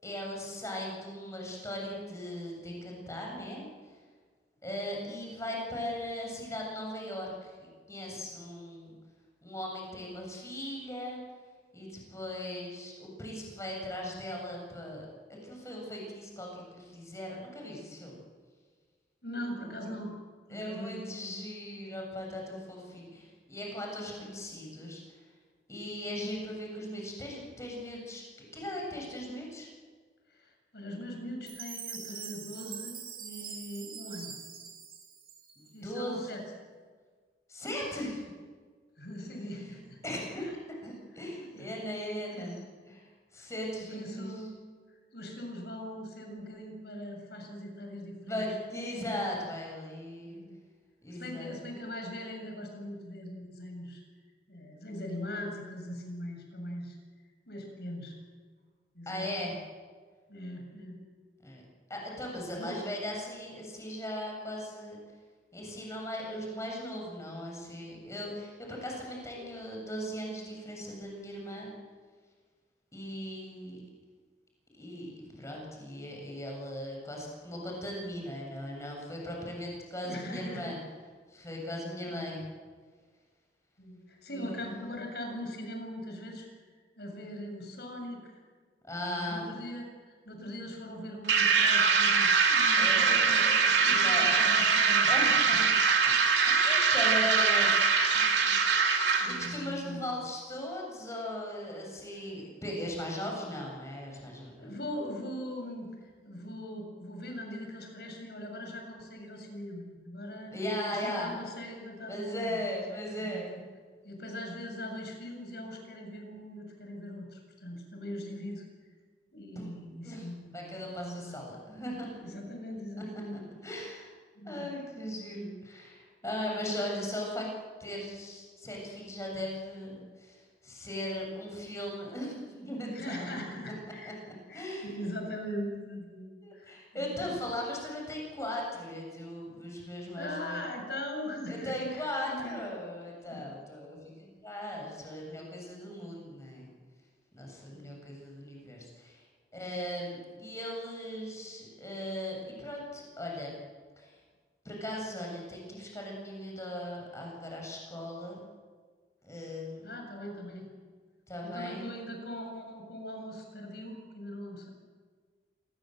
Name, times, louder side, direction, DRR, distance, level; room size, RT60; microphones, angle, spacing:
voice 1, 0.0-3.7 4.6-8.9 9.4-11.2 11.7-18.2 20.5-25.0 25.7-29.7 35.6-36.3 37.5-38.2 39.6-39.7 40.0-40.5 40.8-42.5 42.9-44.3 48.2-50.4 51.0-51.5 59.1-59.5 61.4-61.6 61.9-65.0 65.5-71.7 72.9-73.8 74.7-80.8 81.3-82.4 84.3-84.7 88.8-89.5 92.8-94.6 95.1-95.9 96.4-97.7 98.1-98.4 99.2-104.7 110.5-111.3 112.1-113.6 119.6-119.7 120.0-120.3 120.5-122.1 122.4-122.5 123.0-123.1 123.3-124.1 124.4-127.5 127.8-133.4 134.1-134.2 134.5-135.0 136.4-140.6 141.5-146.7 147.3-149.3 149.5-153.5 154.0-154.2 154.6-158.4 159.2-159.9 161.3-161.8, left 1 dB, 15° left, -1 dB, 7.5 m, -38 dB
voice 2, 19.2-20.1 20.5-21.0 30.3-34.3 35.7-36.4 39.0-40.0 40.4-40.5 41.5-41.7 42.3-42.6 43.4-43.5 43.7-44.5 45.1-48.4 50.2-50.6 51.1-54.0 54.5-57.0 57.5-58.2 58.9-59.3 60.3-61.0 62.6-62.8 69.4-69.5 80.0-80.7 82.1-82.3 83.8-88.4 89.0-95.8 96.0-96.1 97.2-97.3 98.3-100.1 104.5-110.5 110.8-112.6 113.2-113.6 114.0-118.6 119.3-121.4 122.2-123.4 124.4-124.7 132.9-134.2 134.5-137.4 140.2-142.6 143.3-143.4 147.7-147.9 159.8-160.7 161.4-164.7, left 1 dB, 65° left, 3 dB, 7.6 m, -41 dB
Chime, 31.5-35.8, right 7 dB, 55° right, 7.5 m, -43 dB
sound 1, 91.3-99.6, right 5 dB, 75° right, 2.9 m, -23 dB
27.0 x 21.0 x 8.0 m, 1.5 s
head